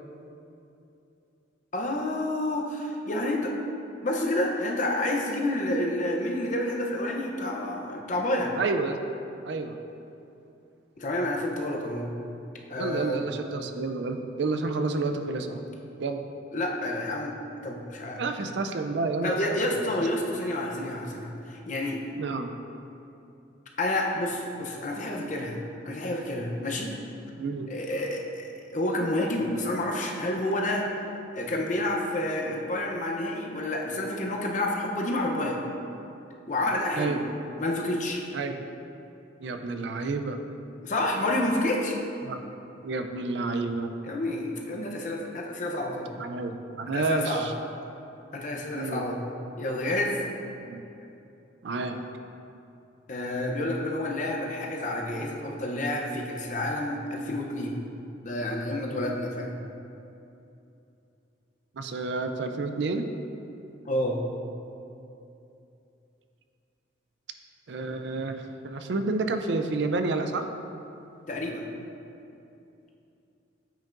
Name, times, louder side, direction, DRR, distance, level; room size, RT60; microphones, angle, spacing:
voice 1, 1.7-3.5 4.0-8.5 11.0-12.2 12.7-13.3 16.5-18.2 19.2-22.0 23.8-25.6 25.8-26.9 27.7-30.9 31.3-35.6 36.5-37.2 37.6-38.2 40.8-42.0 44.0-46.1 46.9-47.4 48.3-49.2 49.6-50.2 53.1-57.8 58.2-59.5 63.8-64.2 71.3-71.7, left 1 dB, 40° left, 0 dB, 0.6 m, -29 dB
voice 2, 8.6-9.0 9.5-9.8 12.8-15.6 16.0-16.2 18.2-19.4 19.7-19.8 22.2-22.5 27.4-27.7 36.9-37.2 38.3-38.6 39.4-40.4 42.2-42.4 42.8-43.9 46.2-47.5 48.7-49.0 50.6-50.8 51.6-52.0 61.8-63.1 67.7-68.4 68.6-70.4, right 3 dB, 70° right, 7 dB, 0.4 m, -29 dB
8.9 x 5.3 x 2.5 m, 2.8 s
head